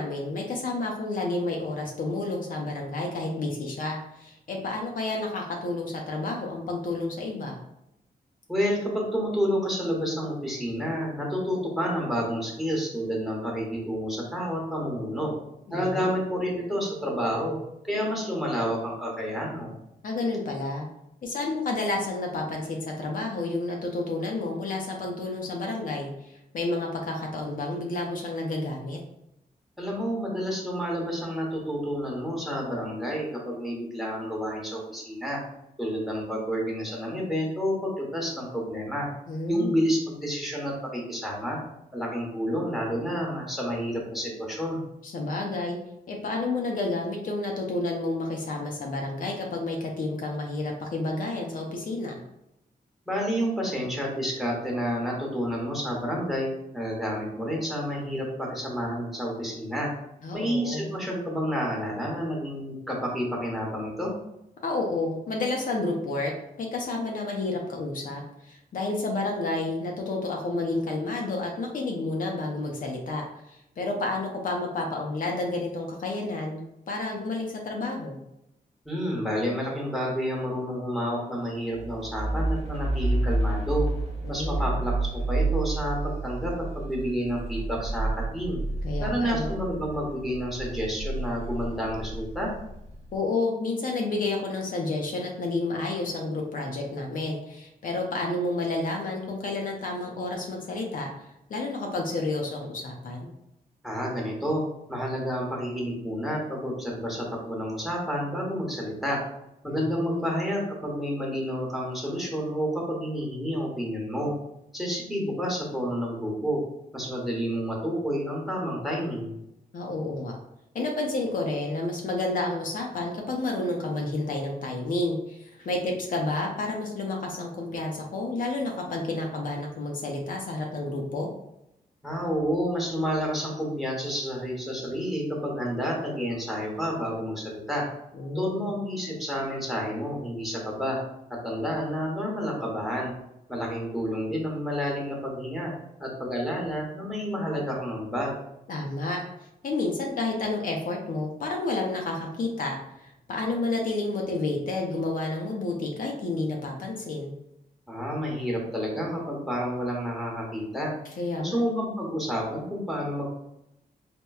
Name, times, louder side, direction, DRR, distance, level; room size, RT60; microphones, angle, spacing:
voice 1, 0.0-7.6 15.7-16.2 20.0-20.9 21.2-29.0 39.3-39.8 45.0-45.8 46.1-52.2 60.2-60.9 64.6-66.3 66.6-78.2 84.2-84.8 88.8-89.6 93.1-103.3 109.7-110.5 119.7-120.4 120.7-131.3 138.1-138.7 148.7-149.2 149.6-157.3 161.2-161.6, left 2 dB, 60° left, 1 dB, 0.6 m, -30 dB
voice 2, 8.5-19.7 29.8-35.4 35.8-39.1 39.5-41.6 41.9-44.8 53.1-59.9 60.3-64.1 78.8-83.9 84.3-88.6 89.0-92.5 103.8-104.6 104.9-109.2 109.6-114.3 114.7-116.6 116.9-119.3 132.0-137.8 138.3-141.0 141.3-143.1 143.5-145.7 146.0-148.3 157.9-160.9 161.4-163.2, equal, ahead, -3 dB, 0.9 m, -30 dB
sound 1, 81.7-89.9 90.3-92.9, right 2 dB, 45° right, 0.8 m, -29 dB
4.3 x 2.1 x 2.3 m, 0.84 s
wide cardioid pair, 110°, 16 cm